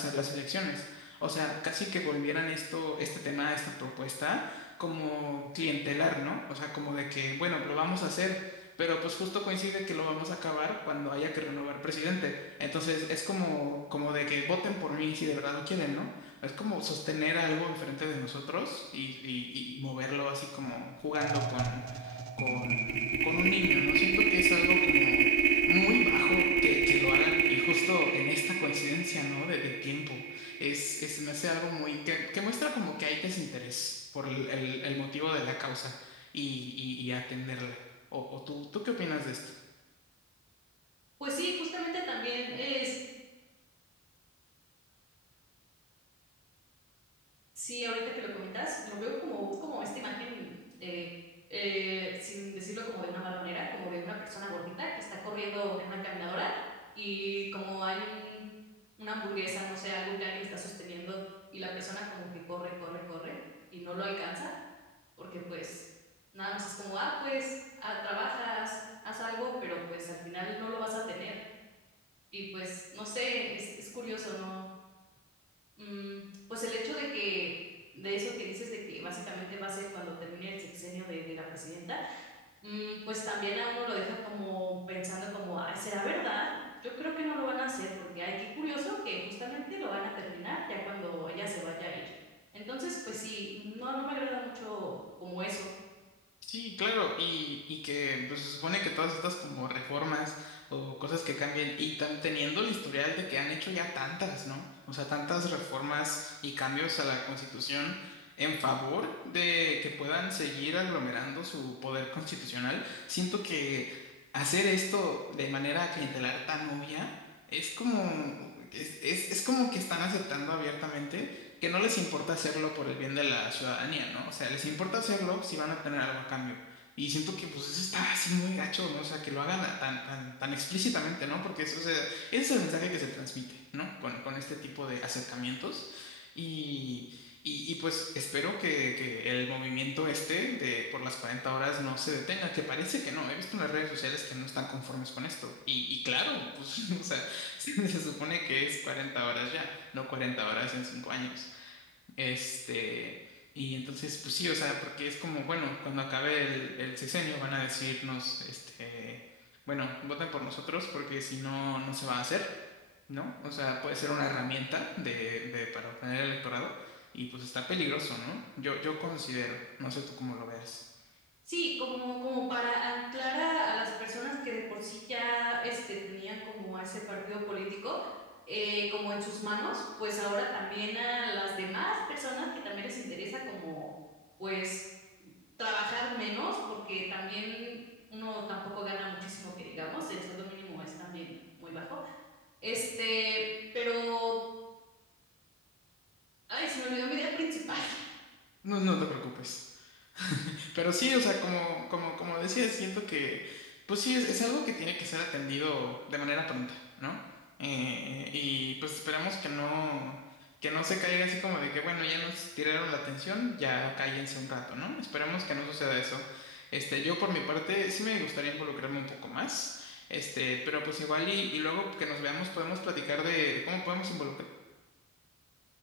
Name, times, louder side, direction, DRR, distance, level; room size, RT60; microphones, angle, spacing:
voice 1, 0.0-23.0 23.2-37.8 38.1-39.4 96.5-117.1 117.5-151.8 152.2-159.2 159.7-162.5 163.1-170.8 198.6-207.2 207.6-210.2 210.6-224.4, left 4 dB, 85° left, 3 dB, 0.4 m, -34 dB
sound 1, 20.6-20.8 21.1-31.4, right 8 dB, 85° right, 0.4 m, -28 dB
voice 2, 41.2-43.0 47.6-51.1 51.5-56.5 57.0-58.4 59.0-61.2 61.5-63.3 63.7-64.5 65.2-65.8 66.3-67.5 67.8-68.8 69.0-71.4 72.3-74.6 75.8-76.2 76.5-77.5 77.9-82.3 82.6-92.0 92.5-95.7 171.5-178.1 178.5-183.9 184.4-184.8 185.2-185.3 185.6-187.8 188.1-192.1 192.6-193.4 193.7-194.3 196.5-198.0, equal, 30° right, -7 dB, 1.9 m, -37 dB
6.4 x 3.8 x 4.2 m, 1.2 s
head